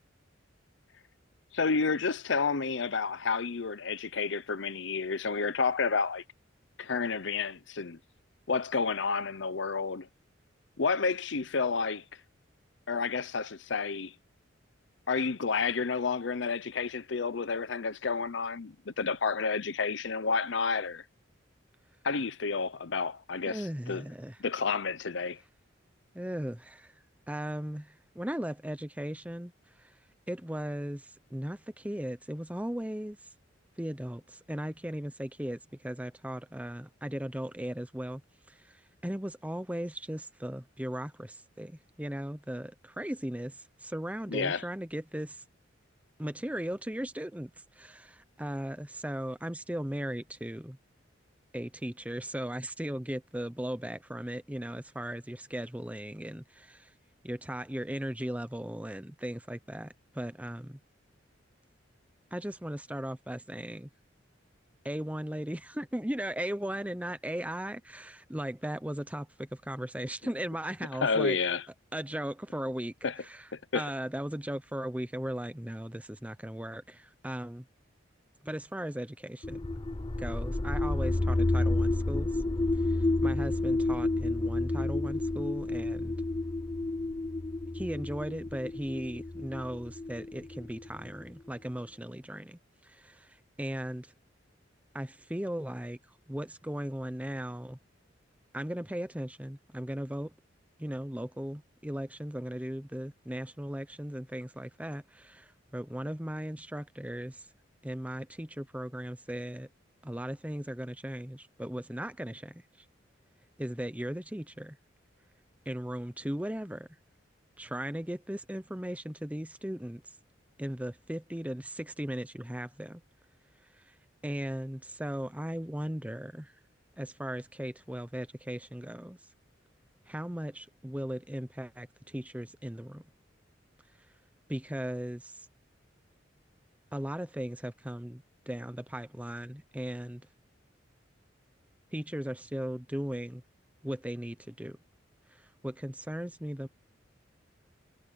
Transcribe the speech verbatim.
So you're just telling me about how you were educated for many years, and we were talking about like current events and what's going on in the world. What makes you feel like, or I guess I should say, are you glad you're no longer in that education field with everything that's going on with the Department of Education and whatnot? Or how do you feel about, I guess, the Uh, the climate today? Ugh. Um, when I left education, it was not the kids. It was always the adults. And I can't even say kids because I taught, uh, I did adult ed as well. And it was always just the bureaucracy, you know, the craziness surrounding Yeah. trying to get this material to your students. Uh, so I'm still married to a teacher, so I still get the blowback from it, you know, as far as your scheduling and your time, your energy level and things like that. But um, I just want to start off by saying A one lady, you know, A one and not A I. Like that was a topic of conversation in my house, Oh like yeah. a joke for a week. Uh, that was a joke for a week, and we're like, no, this is not going to work. Um, but as far as education goes, I always taught in Title One schools. My husband taught in one Title One school, and he enjoyed it, but he knows that it can be tiring, like emotionally draining. And I feel like what's going on now, I'm going to pay attention. I'm going to vote, you know, local elections. I'm going to do the national elections and things like that. But one of my instructors in my teacher program said a lot of things are going to change, but what's not going to change is that you're the teacher in room two, whatever, trying to get this information to these students in the fifty to sixty minutes you have them. And so I wonder, as far as K twelve education goes, how much will it impact the teachers in the room? Because a lot of things have come down the pipeline, and teachers are still doing what they need to do. What concerns me the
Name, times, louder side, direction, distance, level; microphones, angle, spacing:
voice 1, 1.5-6.2 6.8-8.0 8.5-10.1 10.8-12.0 12.9-14.1 15.1-21.0 22.0-24.0 24.4-25.4 44.3-44.6 71.0-71.6 73.0-73.2 73.5-73.9, left 4 dB, 70° left, 0.7 m, -30 dB
voice 2, 23.5-24.4 26.1-26.9 27.3-29.5 30.3-33.2 33.8-38.2 38.5-38.7 39.0-45.4 46.2-47.5 47.8-50.8 51.5-56.9 57.2-60.8 62.3-63.9 64.8-71.4 71.9-72.9 73.2-73.4 73.7-77.6 78.4-79.7 80.2-82.3 82.9-86.2 87.7-94.1 94.9-96.0 96.3-97.8 98.5-100.3 100.8-107.5 107.8-109.7 110.0-112.6 113.6-114.7 115.7-116.9 117.6-120.0 120.6-123.0 124.2-126.5 127.0-129.2 130.1-133.0 134.5-135.3 136.9-140.2 141.9-143.4 143.8-144.8 145.6-146.7, equal, 5° right, 0.9 m, -37 dB
sound 1, 79.4-91.2, left 2 dB, 25° left, 0.7 m, -30 dB
head